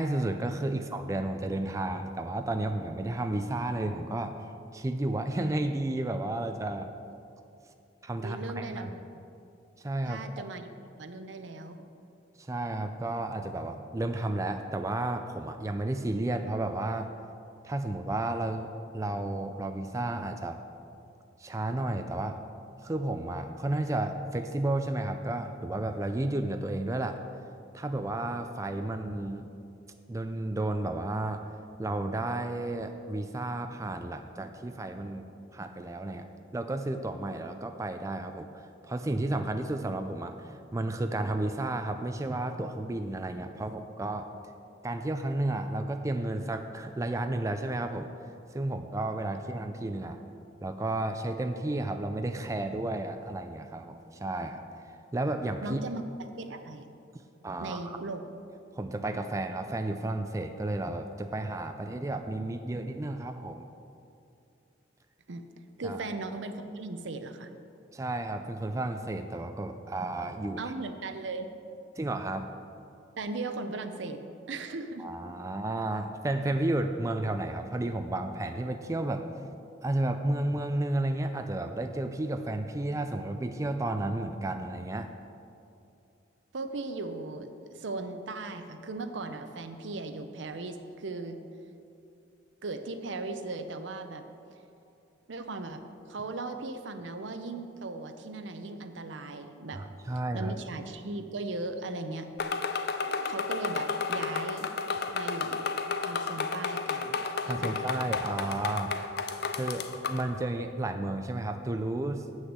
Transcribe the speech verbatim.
สุดๆก็คืออีกสองเดือนผมจะเดินทางแต่ว่าตอนนี้ผมยังไม่ได้ทำวีซ่าเลยผมก็คิดอยู่ว่ายังไงดีแบบว่าเราจะทำทันไหมใช่ครับถ้าจะมาอยู่มาเริ่มได้แล้วใช่ครับก็อาจจะแบบว่าเริ่มทำแล้วแต่ว่าผมอะยังไม่ได้ซีเรียสเพราะแบบว่าถ้าสมมุติว่าเราเราเราวีซ่าอาจจะช้าหน่อยแต่ว่าคือผมอะค่อนข้างจะ flexible ใช่ไหมครับก็หรือว่าแบบเรายืดหยุ่นกับตัวเองด้วยแหละถ้าแบบว่าไฟมันโดนโดนแบบว่าเราได้วีซ่าผ่านหลังจากที่ไฟมันผ่านไปแล้วเนี่ยเราก็ซื้อตั๋วใหม่แล้วก็ไปได้ครับผมเพราะสิ่งที่สำคัญที่สุดสำหรับผมอะมันคือการทำวีซ่าครับไม่ใช่ว่าตั๋วเครื่องบินอะไรเงี้ยเพราะผมก็การเที่ยวครั้งหนึ่งอะเราก็เตรียมเงินสักระยะหนึ่งแล้วใช่ไหมครับผมซึ่งผมก็เวลาเที่ยวครั้งทีหนึ่งอะเราก็ใช้เต็มที่ครับเราไม่ได้แคร์ด้วยอะไรเงี้ยครับผมใช่แล้วแบบอย่างพี่จะมาประเทศอะไรในยุโรปผมจะไปกับแฟนครับแฟนอยู่ฝรั่งเศสก็เลยเราจะไปหาประเทศที่แบบมีมิตรเยอะนิดนึงครับผมคือแฟนน้องเป็นคนฝรั่งเศสเหรอคะใช่ครับเป็นคนฝรั่งเศสแต่ว่าก็อ่าอยู่เอ้าเหมือนกันเลยจริงเหรอครับแฟนพี่ก็คนฝรั่งเศสอ่าแฟนแฟนพี่อยู่เมืองแถวไหนครับพอดีผมวางแผนที่ไปเที่ยวแบบอาจจะแบบเมืองเมืองนึงอะไรเงี้ยอาจจะแบบได้เจอพี่กับแฟนพี่ถ้าสมมติไปเที่ยวตอนนั้นเหมือนกันอะไรเงี้ยพวกพี่อยู่โซนใต้ค่ะคือเมื่อก่อนอะแฟนพี่อะอยู่ปารีสคือเกิดที่ปารีสเลยแต่ว่าแบบด้วยความแบบเขาเล่าให้พี่ฟังนะว่ายิ่งโตที่นั่นน่ะยิ่งอันตรายแบบแล้วมิจฉาชีพก็เยอะอะไรเงี้ยเขาก็เลยแบบย้ายมาอยู่ทางโซนใต้กันทางโซนใต้อ่าคือมันจะมีหลายเมืองใช่ไหมครับตูลูส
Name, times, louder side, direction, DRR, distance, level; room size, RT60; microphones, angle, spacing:
voice 1, 0.0-4.4 4.7-6.9 8.0-9.0 9.8-10.4 12.4-17.1 17.6-20.6 21.4-22.4 22.8-27.2 27.7-29.5 30.1-31.4 31.8-36.3 36.5-44.3 44.8-48.1 48.5-50.2 50.6-54.6 55.1-55.8 57.4-58.0 58.7-63.6 65.8-66.1 67.9-70.7 72.0-72.5 75.0-79.3 79.8-85.1 99.7-100.5 107.5-109.0 109.6-112.3, right 2 dB, 15° right, 7 dB, 0.4 m, -32 dB
voice 2, 8.2-8.9 10.0-11.8 55.6-56.9 57.6-58.2 65.3-65.4 65.8-67.5 70.6-71.5 73.2-74.2 74.5-75.1 86.5-91.4 92.6-94.3 95.3-95.8 96.1-99.8 100.3-102.3 103.3-104.7 105.1-105.7 106.0-107.2 107.5-107.9, right 3 dB, 75° right, 8 dB, 0.7 m, -37 dB
sound 1, 102.4-110.3, left 5 dB, 60° left, 0.5 m, -32 dB
8.0 x 6.4 x 7.5 m, 2.6 s
head